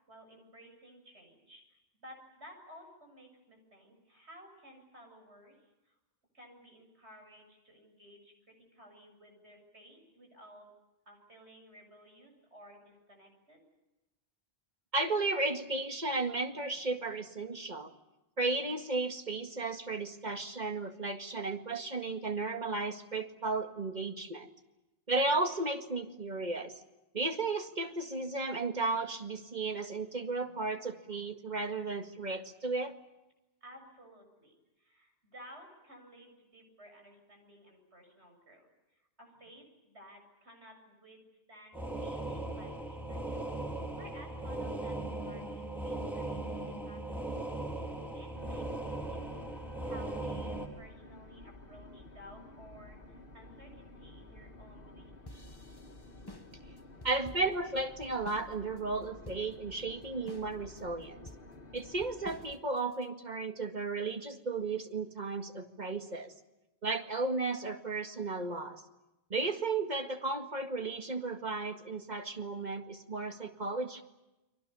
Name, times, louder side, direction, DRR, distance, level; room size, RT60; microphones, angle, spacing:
voice 1, 0.1-6.0 6.3-10.7 11.1-13.7 33.6-43.5 44.0-49.4 49.8-55.1 57.0-57.1, equal, 85° right, 3 dB, 7.9 m, -56 dB
voice 2, 14.9-17.9 18.4-24.5 25.1-26.7 27.1-32.9 57.0-61.3 61.7-66.3 66.8-68.8 69.3-74.0, right 3 dB, 40° right, 6 dB, 2.1 m, -34 dB
sound 1, 41.7-50.7, right 2 dB, ahead, 4.3 m, -38 dB
sound 2, 48.3-62.6, left 2 dB, 55° left, 2.1 m, -52 dB
sound 3, 55.3-58.5 58.8-58.9 59.2-59.8 60.3-60.8 61.3-63.0, left 1 dB, 20° left, 1.2 m, -51 dB
30.0 x 24.0 x 7.0 m, 0.99 s
omnidirectional pair, 1.1 m